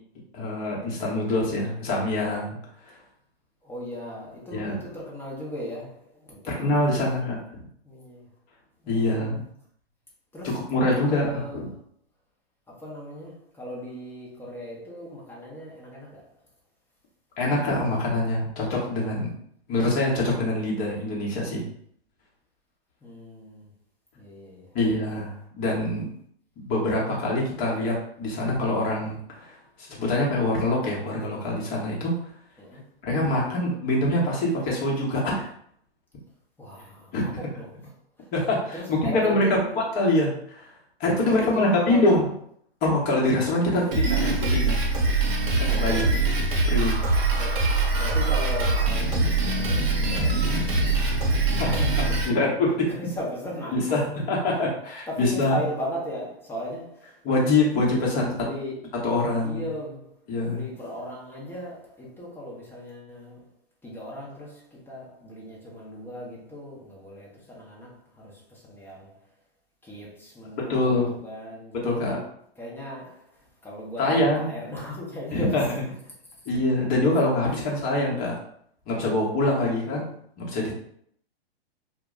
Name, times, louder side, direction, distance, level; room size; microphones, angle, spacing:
voice 1, 0.3-2.6 4.5-4.7 6.4-7.4 8.9-9.4 10.7-11.7 17.4-19.3 19.7-21.7 24.7-26.1 26.6-32.2 33.0-35.5 37.1-37.3 38.3-39.6 40.0-40.7 41.0-42.3 42.8-44.8 45.5-46.0 46.7-47.0 51.6-52.5 53.7-55.6 57.2-58.2 59.0-59.6 60.3-60.6 70.7-71.1 71.7-72.2 74.0-74.5 75.3-75.6 76.5-78.4 78.9-80.1 80.4-80.7, left 2 dB, 30° left, 0.9 m, -24 dB
voice 2, 3.6-6.6 7.0-7.1 7.8-8.3 8.8-9.4 10.3-10.6 10.9-11.8 12.7-16.3 23.0-23.7 24.1-24.8 32.6-32.9 36.6-37.9 38.2-38.3 38.7-39.8 41.3-42.2 45.7-46.3 47.3-52.5 52.8-54.2 54.5-54.6 55.1-57.2 57.8-58.9 59.4-60.2 60.5-63.5 63.8-69.2 69.8-72.0 72.6-75.7 76.3-76.4 77.5-77.6 79.5-80.0, left 1 dB, 5° left, 0.6 m, -37 dB
Drum kit, 43.9-52.2, right 3 dB, 55° right, 0.9 m, -23 dB
2.2 x 2.1 x 3.6 m
hypercardioid pair, 125°, 31 cm